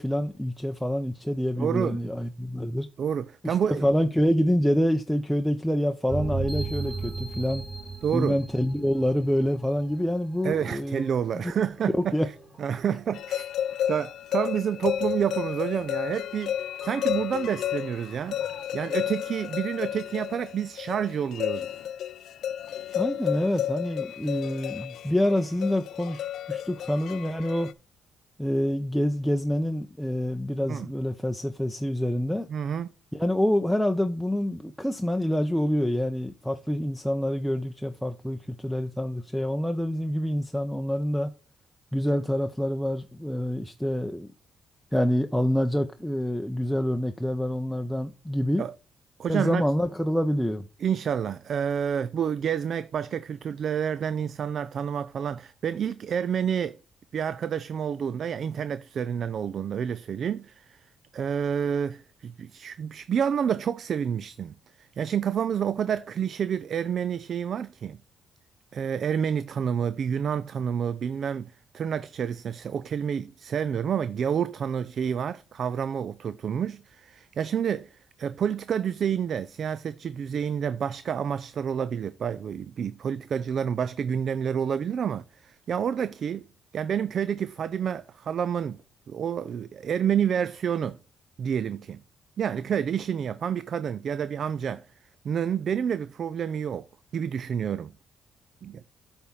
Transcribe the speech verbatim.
filan ilçe falan ilçe diye Doğru. birbirlerini ayırıyorlardır. Doğru. Ben bu İşte falan köye gidince de işte köydekiler ya falan aile şöyle kötü filan Doğru. bilmem Tellioğulları böyle falan gibi yani bu Evet, Tellioğullar. e, çok ya. Ta- Tam bizim toplum yapımız hocam ya. Hep bir sanki buradan besleniyoruz ya. Yani öteki birini öteki yaparak biz şarj yolluyoruz. Aynen evet hani e, bir ara sizinle konuşmuştuk sanırım yani o e, gez, gezmenin e, Hı biraz böyle felsefesi üzerinde. hı hı. Yani o herhalde bunun kısmen ilacı oluyor. Yani farklı insanları gördükçe, farklı kültürleri tanıdıkça ya onlar da bizim gibi insan, onların da güzel tarafları var. E, işte yani alınacak e, güzel örnekler var onlardan gibi. Ya, E, hocam ben zamanla kırılabiliyor. İnşallah. Eee, bu gezmek, başka kültürlerden insanlar tanımak falan. Ben ilk Ermeni bir arkadaşım olduğunda, ya internet üzerinden olduğunda öyle söyleyeyim. eee, Bir anlamda çok sevinmiştim. Yani şimdi kafamızda o kadar klişe bir Ermeni şeyi var ki. Eee, Ermeni tanımı, bir Yunan tanımı, bilmem tırnak içerisinde işte o kelimeyi sevmiyorum ama gavur tanı şeyi var, kavramı oturtulmuş. Ya şimdi e, politika düzeyinde, siyasetçi düzeyinde başka amaçlar olabilir. Bay- Bir politikacıların başka gündemleri olabilir ama ya oradaki ya benim köydeki Fadime halamın o Ermeni versiyonu diyelim ki. Yani köyde işini yapan bir kadın ya da bir amcanın benimle bir problemi yok gibi düşünüyorum.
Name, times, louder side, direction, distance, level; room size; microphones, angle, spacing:
voice 1, 0.0-2.9 3.4-7.6 8.1-11.0 11.9-12.3 22.9-27.7 28.4-32.5 33.1-41.3 41.9-44.3 44.9-48.6 49.3-50.6, equal, 5° left, 0.6 m, -26 dB
voice 2, 1.6-2.0 3.0-3.9 8.0-8.4 10.4-12.2 12.6-13.5 13.9-18.4 18.7-21.8 30.7-30.9 32.5-32.9 48.6-48.7 49.2-49.6 50.8-56.8 57.1-60.8 61.1-68.0 68.7-86.5 86.7-88.8 89.1-91.0 91.4-92.0 92.4-94.9 95.2-96.9 97.1-97.9 98.6-98.8, right 8 dB, 55° right, 0.3 m, -29 dB
sound 1, 6.1-10.1 10.4-13.7 14.0-14.2 14.6-15.6 16.0-16.1 16.8-18.6, right 3 dB, 30° right, 4.3 m, -38 dB
sound 2, 13.1-27.7, left 10 dB, 75° left, 0.4 m, -32 dB
8.6 x 3.5 x 5.5 m
cardioid pair, 90°, 0 cm